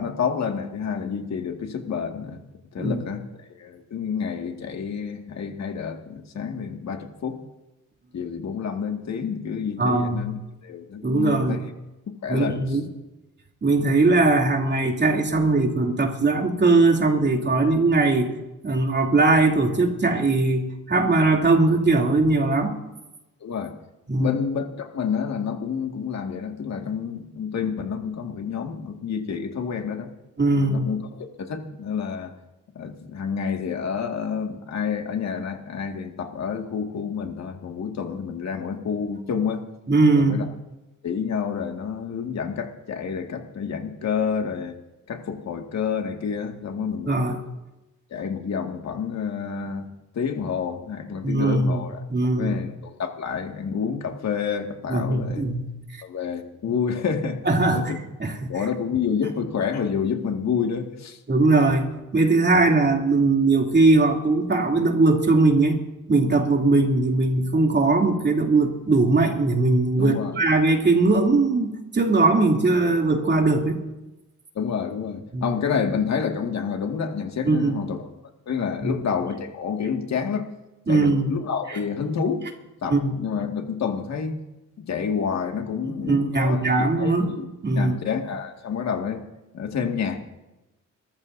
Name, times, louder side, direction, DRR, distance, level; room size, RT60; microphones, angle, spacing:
voice 1, 0.0-2.4 2.7-3.3 3.6-7.4 8.1-10.3 10.6-11.7 12.2-12.8 23.4-23.8 24.2-30.1 30.5-32.3 32.8-39.6 40.2-40.5 41.0-44.8 45.1-47.1 48.1-52.0 52.4-55.5 56.0-57.4 57.7-58.0 58.5-61.2 70.0-70.4 74.6-78.0 78.5-80.5 80.9-82.5 82.8-84.4 84.8-87.5 87.8-89.2 89.5-90.2, left 6 dB, 55° left, 4 dB, 2.1 m, -28 dB
voice 2, 9.8-10.2 11.0-11.6 12.3-12.9 13.6-18.3 18.6-22.8 24.1-24.4 30.4-30.9 39.9-40.4 47.1-47.4 51.2-51.8 52.1-52.6 54.9-55.6 57.5-57.9 58.2-58.5 61.3-65.8 66.1-73.8 75.3-75.5 77.5-77.8 78.8-78.9 80.9-81.3 82.9-83.1 85.8-87.3 87.6-87.9, right 3 dB, 35° right, 1 dB, 3.0 m, -20 dB
28.5 x 14.5 x 2.7 m, 1.0 s
cardioid pair, 75°, 32 cm